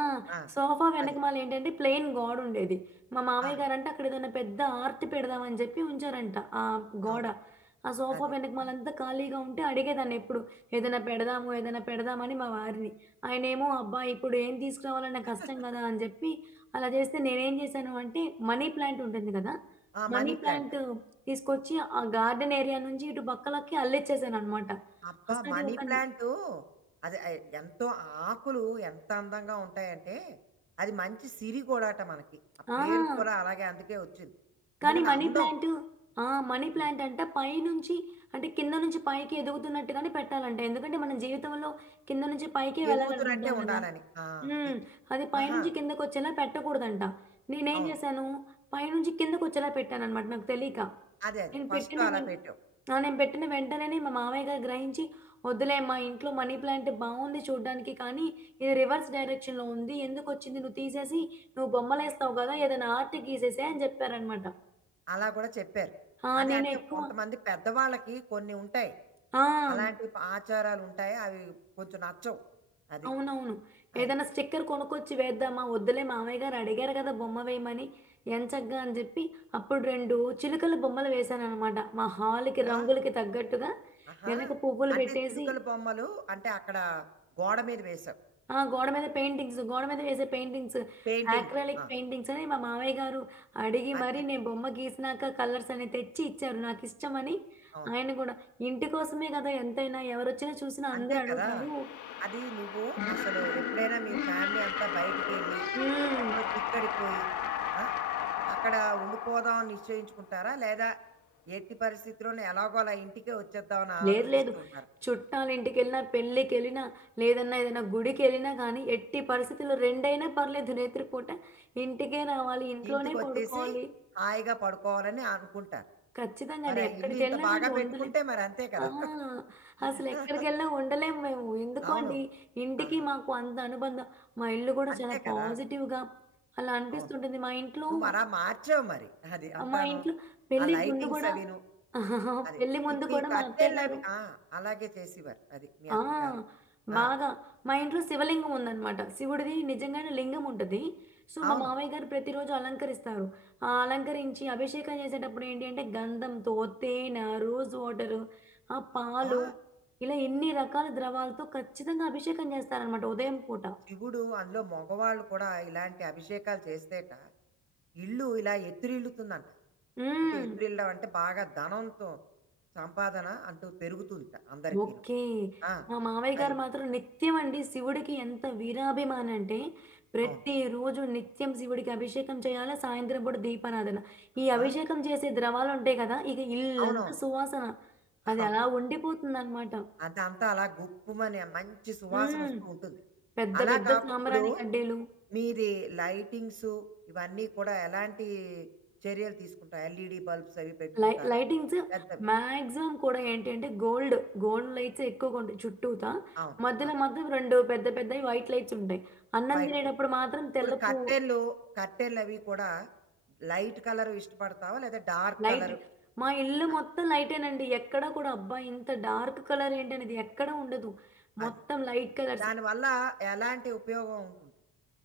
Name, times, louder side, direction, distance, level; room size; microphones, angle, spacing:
voice 1, 0.0-2.8 3.1-7.4 7.8-12.9 13.2-19.6 20.1-21.0 21.3-24.8 25.3-26.0 32.7-33.2 34.8-35.8 36.2-43.8 44.4-47.2 47.5-48.5 48.7-51.0 51.5-52.3 52.9-64.5 66.2-67.1 69.3-69.9 73.0-73.6 73.9-77.9 78.3-85.6 88.5-101.9 105.7-106.4 114.0-123.9 126.1-128.1 128.8-132.3 132.6-136.1 136.6-138.1 139.6-140.2 140.5-141.4 141.9-144.0 145.9-146.6 146.9-147.4 147.6-150.9 151.3-159.5 160.0-163.8 170.0-170.6 174.7-175.6 175.9-187.8 188.3-189.9 192.1-192.6 193.4-195.1 201.0-201.9 202.2-211.1 215.4-215.8 216.2-221.0 221.4-222.4, right 2 dB, 10° right, 0.9 m, -32 dB
voice 2, 19.9-20.6 25.0-26.6 27.0-30.4 30.8-32.2 32.8-34.3 34.8-35.5 36.8-36.9 42.8-44.5 45.3-45.7 47.7-47.9 51.2-52.5 65.1-65.9 66.4-66.6 66.9-68.9 69.7-72.4 72.9-73.1 73.9-74.1 82.7-82.9 84.1-84.5 84.9-87.0 87.4-88.1 91.0-91.5 91.8-91.9 93.9-94.0 97.7-97.9 100.9-101.7 102.2-105.6 106.3-107.3 107.7-107.9 108.4-111.0 111.5-114.3 114.6-114.7 122.8-123.8 124.1-125.8 126.7-129.1 129.9-130.4 131.8-132.2 132.8-132.9 134.9-135.6 136.9-137.1 137.9-140.0 140.6-141.6 142.4-142.6 143.0-146.3 146.9-147.1 151.4-151.7 159.2-159.5 163.9-167.3 167.9-169.4 170.3-172.2 172.7-175.0 175.6-175.8 176.4-176.5 180.2-180.4 184.5-184.8 186.8-187.1 188.3-188.5 190.0-192.9 193.5-194.0 194.3-194.6 195.3-198.7 199.0-200.9 201.2-201.4 201.9-202.2 206.4-206.5 206.8-206.9 209.5-209.9 210.6-212.9 213.4-215.8 221.4-221.5 222.4-224.6, right 5 dB, 40° right, 1.4 m, -34 dB
sound 1, 101.4-110.3, left 11 dB, 80° left, 1.2 m, -34 dB
27.5 x 21.5 x 6.7 m
cardioid pair, 90°, 30 cm